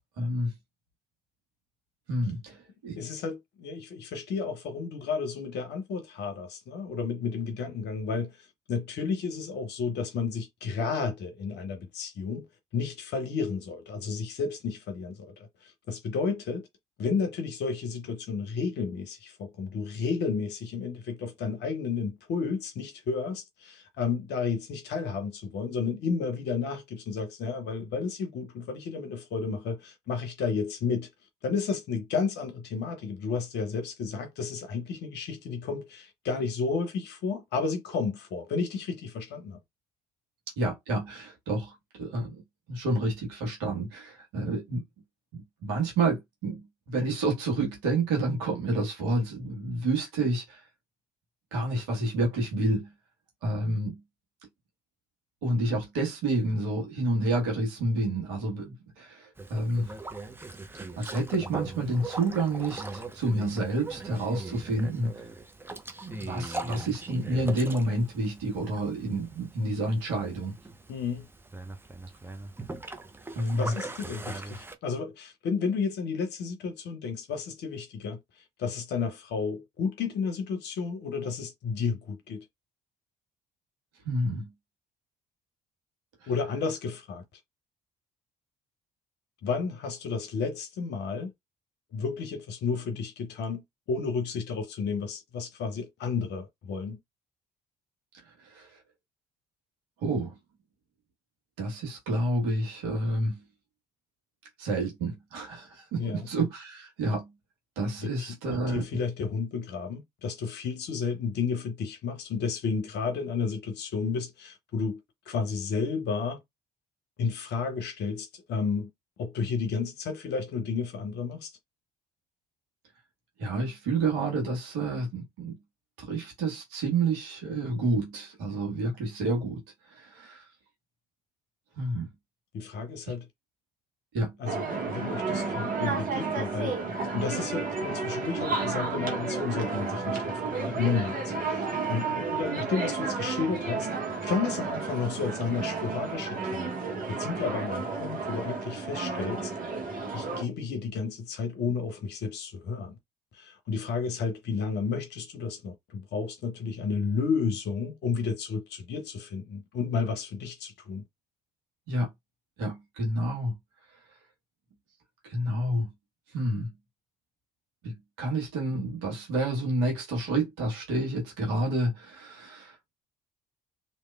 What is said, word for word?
Ähm, hm. Es ist halt ja, ich ich verstehe auch, warum du gerade so mit der Antwort haderst, ne, oder mit mit dem Gedankengang, weil natürlich ist es auch so, dass man sich gerade in einer Beziehung nicht verlieren sollte, also sich selbst nicht verlieren sollte. Das bedeutet, wenn natürlich solche Situationen regelmäßig vorkommen, du regelmäßig im Endeffekt auf deinen eigenen Impuls nicht hörst, ähm, da jetzt nicht teilhaben zu wollen, sondern immer wieder nachgibst und sagst: „Na ja, weil weil es ihr gut tut, weil ich ihr damit eine Freude mache, mache ich da jetzt mit.“ Dann ist das eine ganz andere Thematik. Du hast ja selbst gesagt, das ist eigentlich eine Geschichte, die kommt gar nicht so häufig vor, aber sie kommt vor, wenn ich dich richtig verstanden habe. Ja, ja, doch, d äh, schon richtig verstanden. Äh, m Manchmal, hm, wenn ich so zurückdenke, dann kommt mir das vor, als wüsste ich gar nicht, was ich wirklich will. Ähm, und ich auch deswegen so hin und her gerissen bin. Also, b ähm, als hätte ich manchmal den Zugang nicht zu mir selbst herauszufinden, was was ist m mir in dem Moment wichtig oder in in dieser Entscheidung. Mhm. Was Ähm, ist dir denn wichtig? Also, wenn wenn du jetzt an die letzte Situation denkst, was ist dir wichtiger? Dass es deiner Frau gut geht in der Situation oder dass es dir gut geht? hm, Oder anders gefragt, wann hast du das letzte Mal wirklich etwas nur für dich getan, ohne Rücksicht darauf zu nehmen, was was quasi andere wollen? oh, das ist, glaube ich, ähm, selten. Ja. So, ja, das Liegt ist, liegt dir äh vielleicht der Hund begraben, dass du viel zu selten Dinge für dich machst und deswegen gerade in einer Situation bist, wo du quasi selber in Frage stellst, ähm, ob du hier die ganze Zeit vielleicht nur Dinge für andere machst? ja, ich fühle gerade, das, äh, trifft es ziemlich, äh, gut, also wirklich sehr gut. Mhm. Die Frage ist Ich halt, ja, also, wie möchtest du ihr begegnen? Weil und das ist ja zwischendurch habe ich gesagt, in einer Beziehung sollte man sich nicht treffen, egal wie lange jetzt. Und oder nach dem, was du jetzt geschildert hast, klang das am Anfang noch so, als seien das sporadische Themen. Jetzt sind wir aber an einem Punkt, wo du eigentlich feststellst: „Ich gebe hier die ganze Zeit, ohne auf mich selbst zu hören.“ Und die Frage ist halt, wie lange möchtest du das noch? Du brauchst natürlich eine Lösung, um wieder zurück zu dir zu finden und mal was für dich zu tun. ja, ja, genau, genau. Hm, wie kann ich denn was wäre so 'n nächster Schritt? Da stehe ich jetzt gerade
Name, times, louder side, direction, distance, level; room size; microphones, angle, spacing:
voice 1, 0.2-0.5 2.1-3.0 40.6-42.4 42.7-44.8 45.3-50.6 51.5-52.9 53.4-54.0 55.4-59.9 61.0-65.3 66.1-70.5 73.3-73.7 84.0-84.5 86.2-86.3 98.4-98.7 100.0-100.3 101.6-103.4 104.6-107.3 107.8-108.8 123.4-125.6 126.0-129.6 129.9-130.4 131.7-132.1 134.1-134.4 161.9-162.1 162.6-163.5 165.2-165.9 166.3-166.7 167.8-172.9, right 2 dB, 65° right, 1.3 m, -29 dB
voice 2, 3.0-12.4 12.7-16.6 17.0-31.1 31.4-39.6 70.9-71.3 73.5-82.4 86.3-87.2 89.4-91.3 91.9-93.6 93.9-97.0 106.0-106.3 108.0-115.0 115.3-116.4 117.2-118.9 119.2-121.5 132.5-133.3 134.4-136.8 137.1-143.9 144.2-146.7 147.1-149.5 150.1-153.0 153.3-161.0, left 5 dB, 55° left, 0.8 m, -32 dB
Boat Water vehicle, 59.4-74.8, right 2 dB, 10° right, 0.6 m, -40 dB
sound 1, 134.5-150.4, right 4 dB, 45° right, 1.2 m, -32 dB
3.1 x 2.8 x 2.3 m
figure-of-eight pair, 45°, 21 cm